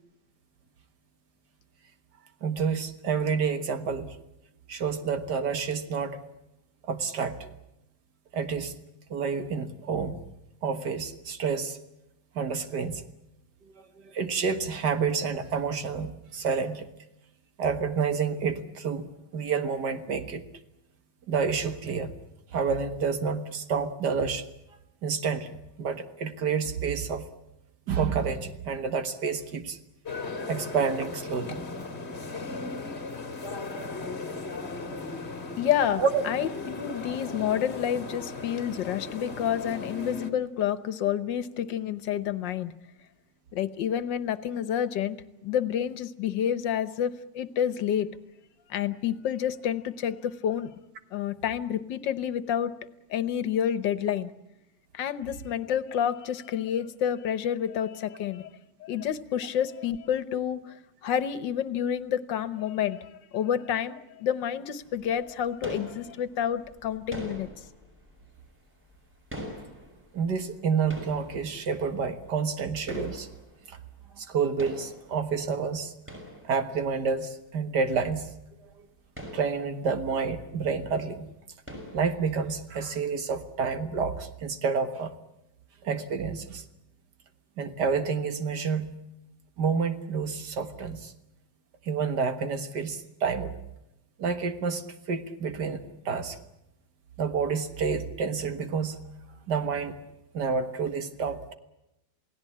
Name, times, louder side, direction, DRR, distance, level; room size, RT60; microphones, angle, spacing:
voice 1, 2.4-4.2 4.7-6.2 6.8-7.5 8.3-8.8 9.1-10.2 10.6-11.8 12.4-13.0 13.8-16.9 17.6-20.5 21.3-22.2 22.5-24.5 25.0-27.3 27.9-29.8 30.5-31.6 36.0-36.2 70.1-73.3 73.7-73.8 74.1-75.9 76.4-78.3 78.6-78.7 79.3-81.3 81.9-85.1 85.8-86.7 87.6-88.9 89.6-91.1 91.8-93.6 94.2-95.8 96.1-96.4 97.2-99.0 99.5-100.0 100.3-101.5, right 5 dB, 70° right, 9 dB, 2.0 m, -29 dB
sound 1, 30.1-40.3, left 3 dB, 35° left, 2.4 m, -37 dB
voice 2, 35.6-42.7 43.5-45.2 45.4-48.1 48.7-50.7 51.1-52.7 53.1-54.3 54.9-58.5 58.8-60.7 61.0-67.5, left 9 dB, 85° left, 14 dB, 1.7 m, -29 dB
sound 2, 64.8-74.3 74.6-77.1 77.5-77.6 77.9-78.0 78.3-78.5 78.9-80.7 81.0-81.2 81.7-82.7, equal, 5° right, 6.1 m, -44 dB
28.5 x 17.5 x 8.6 m, 0.91 s
omnidirectional pair, 1.9 m